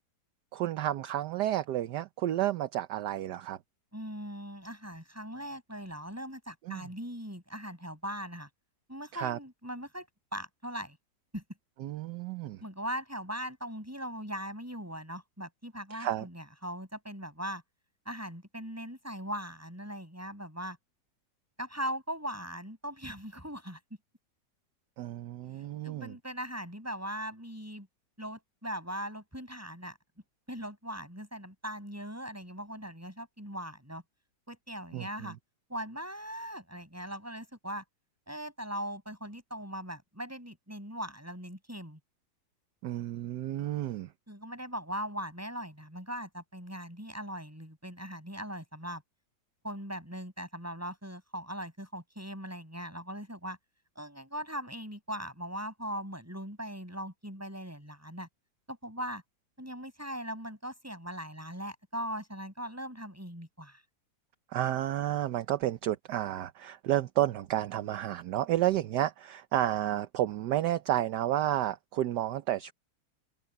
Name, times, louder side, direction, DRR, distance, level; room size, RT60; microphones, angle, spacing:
voice 1, 0.5-3.6 6.6-6.8 9.1-9.4 11.8-12.6 15.9-16.2 25.0-26.1 34.9-35.3 42.8-44.1 64.5-72.7, right 13 dB, 70° right, 1.2 m, -31 dB
voice 2, 3.9-8.5 8.9-10.1 10.3-11.0 11.3-11.4 12.6-17.6 18.1-20.8 21.6-23.8 25.8-27.9 28.2-30.0 30.5-34.0 34.5-35.4 35.7-37.8 38.3-42.0 44.3-49.0 49.6-53.6 54.0-58.3 58.7-59.2 59.6-63.8, equal, 5° right, 7.5 m, -40 dB
open air
omnidirectional pair, 2.0 m